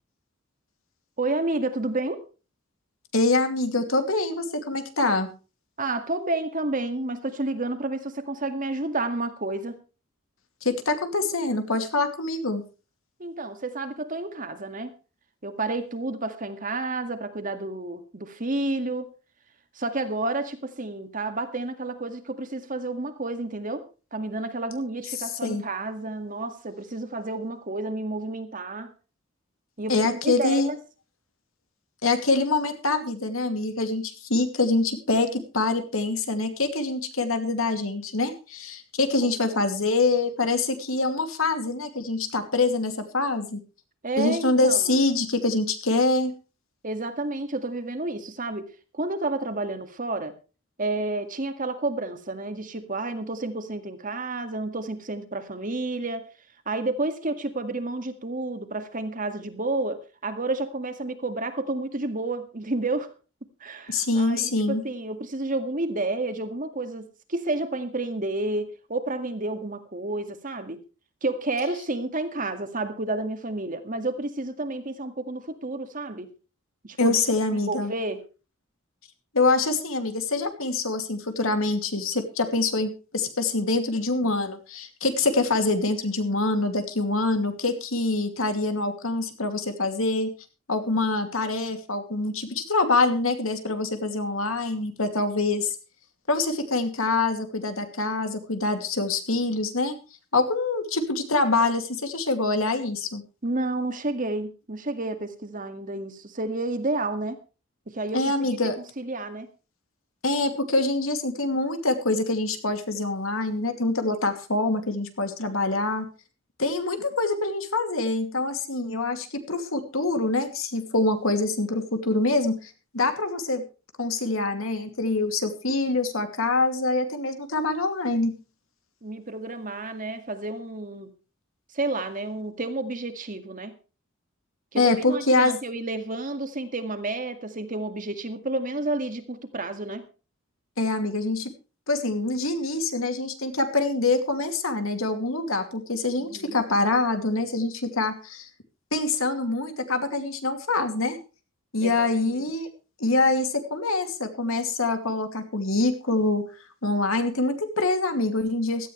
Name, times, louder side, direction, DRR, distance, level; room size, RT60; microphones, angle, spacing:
voice 1, 1.2-2.2 5.8-9.8 13.2-14.9 15.4-19.1 19.8-23.9 24.1-28.9 29.8-30.8 39.2-39.6 44.0-45.0 46.8-48.7 48.9-50.4 50.8-56.2 56.7-63.1 63.6-70.8 71.2-76.3 76.8-77.2 77.5-78.2 103.4-107.4 107.9-109.5 129.0-131.1 131.7-133.7 134.7-140.1 146.3-146.6 151.8-152.5, right 2 dB, 40° right, 8 dB, 1.9 m, -30 dB
voice 2, 3.1-5.3 10.6-12.6 25.2-25.6 29.9-30.7 32.0-43.6 44.2-46.3 63.9-64.8 77.0-77.9 79.3-90.3 90.7-95.8 96.3-100.0 100.3-103.2 108.1-108.7 110.2-116.1 116.6-123.6 124.0-128.4 134.7-135.5 140.8-141.5 141.9-148.5 148.9-151.2 151.7-152.7 153.0-156.4 156.8-158.9, left 3 dB, 85° left, 7 dB, 2.7 m, -25 dB
17.0 x 13.5 x 3.3 m, 0.33 s
head